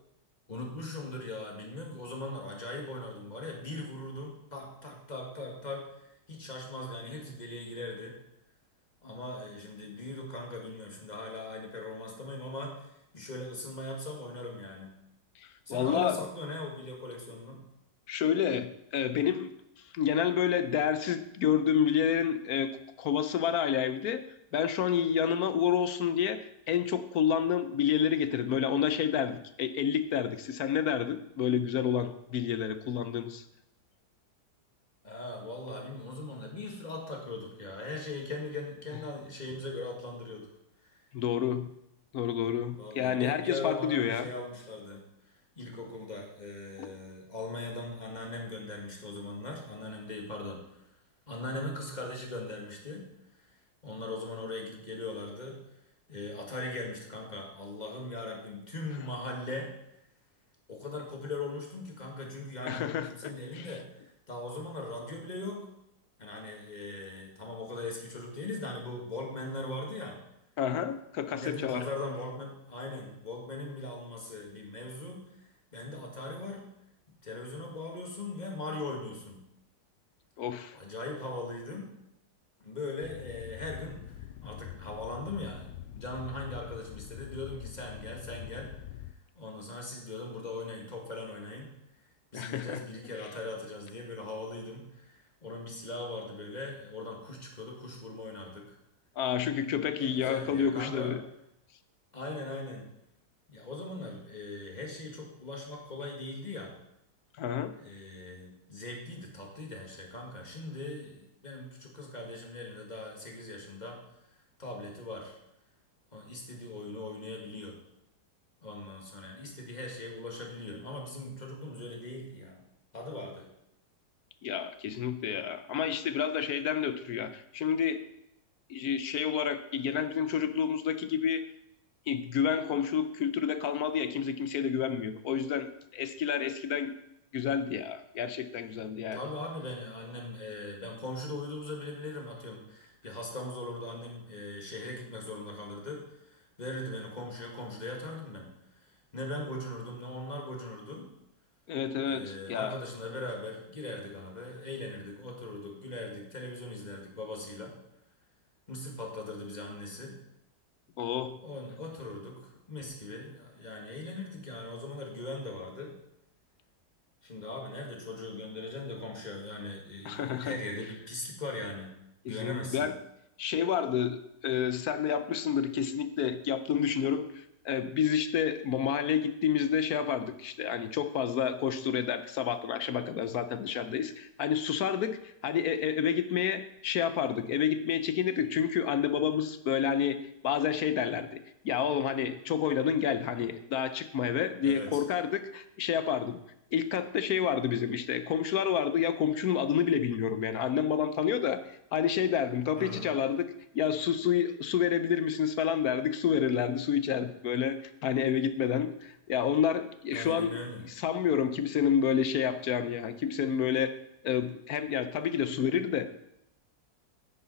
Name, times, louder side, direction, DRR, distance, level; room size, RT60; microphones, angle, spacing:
voice 1, 0.5-5.9 6.3-8.2 9.0-12.9 13.1-15.0 15.7-17.6 35.0-40.5 42.8-45.0 45.6-50.6 51.3-53.1 53.8-55.6 56.1-59.7 60.7-65.7 66.2-70.2 71.3-76.7 77.2-79.5 80.7-81.9 82.6-88.7 89.4-91.7 92.3-98.8 100.0-101.1 102.1-102.9 103.5-106.7 107.8-114.0 114.6-115.4 116.1-117.8 118.6-122.6 122.9-123.5 139.1-148.5 149.1-151.1 152.1-157.7 158.7-160.2 161.4-166.0 167.2-172.0 172.3-172.9 194.6-195.0 202.7-203.2 210.1-210.9, left 2 dB, 25° left, 0 dB, 2.0 m, -40 dB
voice 2, 15.7-16.2 18.1-19.5 19.9-24.2 24.5-33.4 41.1-41.7 42.1-44.3 46.8-46.9 62.6-63.7 70.6-71.9 80.4-80.7 92.3-92.8 99.2-101.2 107.4-107.7 124.4-128.0 128.7-131.5 132.1-136.9 137.3-139.2 151.7-152.8 161.0-161.3 170.0-170.5 172.2-173.0 173.4-177.3 177.6-185.2 185.4-191.4 191.6-196.4 196.7-201.6 201.9-203.5 203.7-213.9 214.2-216.0, left 9 dB, 65° left, 11 dB, 1.1 m, -29 dB
sound 1, 83.0-89.1, left 13 dB, 90° left, 1.3 m, -44 dB
9.7 x 9.5 x 4.1 m, 0.81 s
omnidirectional pair, 1.9 m